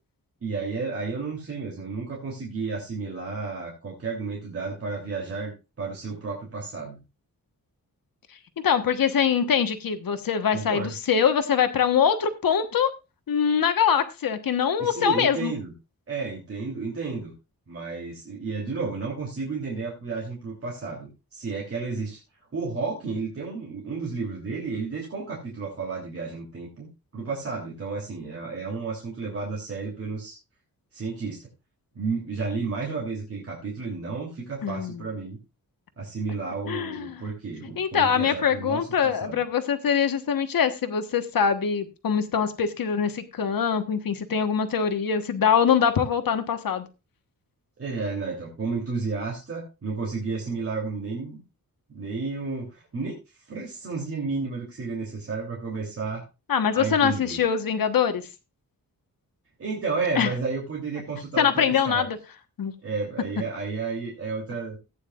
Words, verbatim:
E aí, é- aí eu não sei mesmo, eu nunca consegui assimilar qualquer argumento dado para viajar para o seu próprio passado. Então, porque você entende que você vai sair do Concordo. seu e você vai para um outro ponto na galáxia, que não o seu Sim, mesmo. entendo. É, entendo, entendo. Mas, e é de novo, não consigo entender a viagem para o passado, se é que ela existe. O Hawking, ele tem um, um dos livros dele, ele dedicou um capítulo a falar de viagem no tempo para o passado. Então, assim, é, é um assunto levado a sério pelos cientistas. Hum, Já li mais de uma vez aquele capítulo e não fica fácil para mim assimilar o, o porquê, o Então, como a minha viajar para o nosso pergunta passado. para você seria justamente essa: se você sabe como estão as pesquisas nesse campo, enfim, se tem alguma teoria, se dá ou não dá para voltar no passado. É, não, então, como entusiasta, não consegui assimilar nem, nem, um, nem fraçãozinha mínima do que seria necessário para começar Ah, mas a você não entender. assistiu Os Vingadores? Então, é, mas aí eu poderia Você consultar não o Tony aprendeu Stark. nada. É, aí, aí, aí é outra.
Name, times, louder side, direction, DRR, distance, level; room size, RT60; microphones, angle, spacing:
voice 1, 0.4-7.0 10.5-10.9 14.8-15.7 16.1-17.3 17.7-22.2 22.5-30.4 30.9-31.4 31.9-35.4 36.0-39.4 47.8-51.4 51.9-53.2 53.5-56.2 56.7-57.4 59.6-62.1 62.8-64.8, right 4 dB, 40° right, -2 dB, 3.2 m, -32 dB
voice 2, 8.6-12.9 13.3-15.5 34.6-35.0 36.7-37.2 37.8-46.8 56.5-58.2 60.1-60.3 61.4-62.2 62.6-62.7, left 7 dB, 75° left, 8 dB, 1.3 m, -23 dB
15.5 x 9.7 x 2.5 m, 0.27 s
wide cardioid pair, 155°, 35 cm